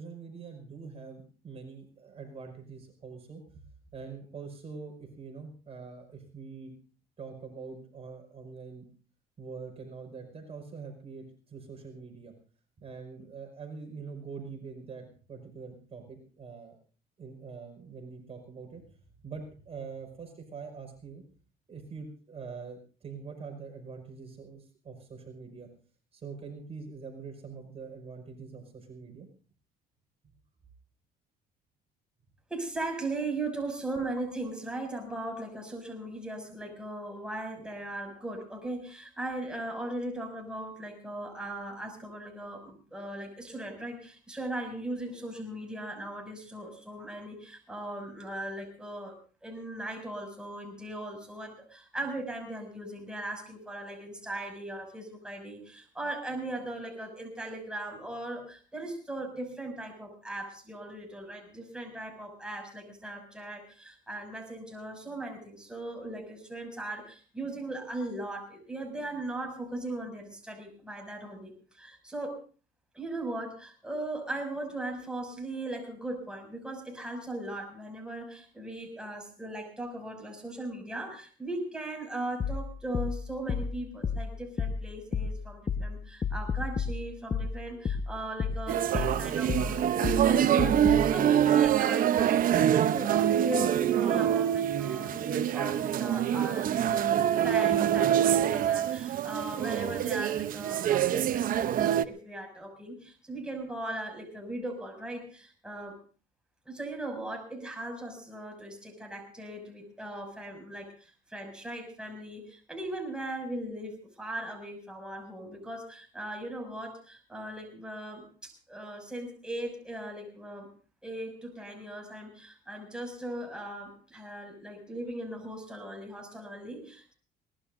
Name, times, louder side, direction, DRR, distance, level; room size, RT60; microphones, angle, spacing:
voice 1, 0.0-3.6 3.9-6.7 7.2-8.8 9.4-12.3 12.8-16.8 17.2-18.8 19.2-21.2 21.7-25.7 26.1-29.3, right 5 dB, 35° right, 3 dB, 5.5 m, -44 dB
voice 2, 32.5-72.4 72.9-97.1 97.4-106.0 106.6-120.7 121.0-127.1, right 1 dB, 5° right, 2 dB, 6.6 m, -38 dB
sound 1, 82.4-91.1, left 5 dB, 30° left, 1.1 m, -33 dB
sound 2, 88.7-102.0, right 10 dB, 55° right, 0.8 m, -25 dB
23.0 x 20.0 x 2.6 m, 0.38 s
cardioid pair, 110°, 17 cm